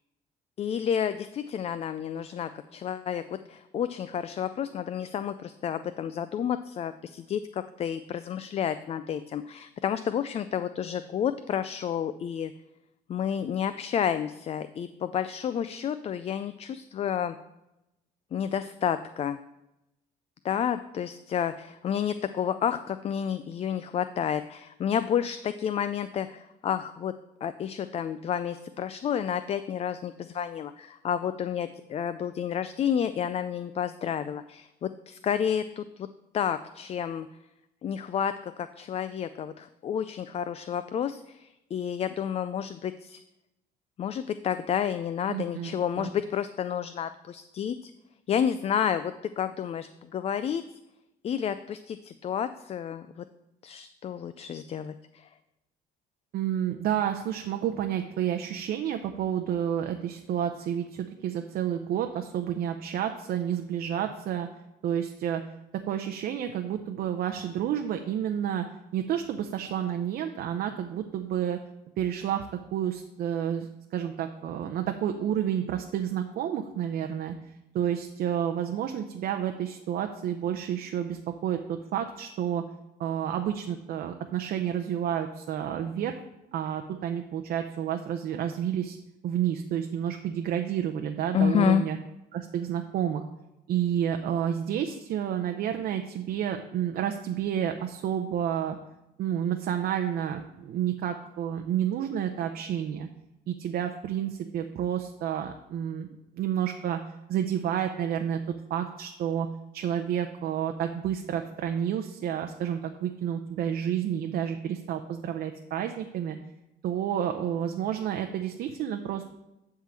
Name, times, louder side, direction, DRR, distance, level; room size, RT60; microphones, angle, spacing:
voice 1, 0.6-12.5 13.1-17.3 18.3-19.4 20.4-27.1 27.4-36.1 36.3-37.3 37.8-43.2 44.0-47.9 48.3-50.6 51.2-53.2 53.6-55.3 91.3-91.9, left 8 dB, 40° left, 12 dB, 0.4 m, -30 dB
voice 2, 45.3-46.1 56.3-64.5 64.8-65.4 65.9-68.6 68.9-71.6 72.0-72.5 72.7-77.3 77.7-82.6 83.0-86.2 86.5-89.0 89.2-92.0 92.3-93.2 93.7-98.8 99.2-103.1 103.5-106.1 106.3-107.0 107.3-108.4 108.7-109.5 109.7-116.4 116.8-119.2, right 9 dB, 65° right, 5 dB, 0.6 m, -30 dB
10.5 x 3.8 x 7.2 m, 0.91 s
cardioid pair, 110°, 17 cm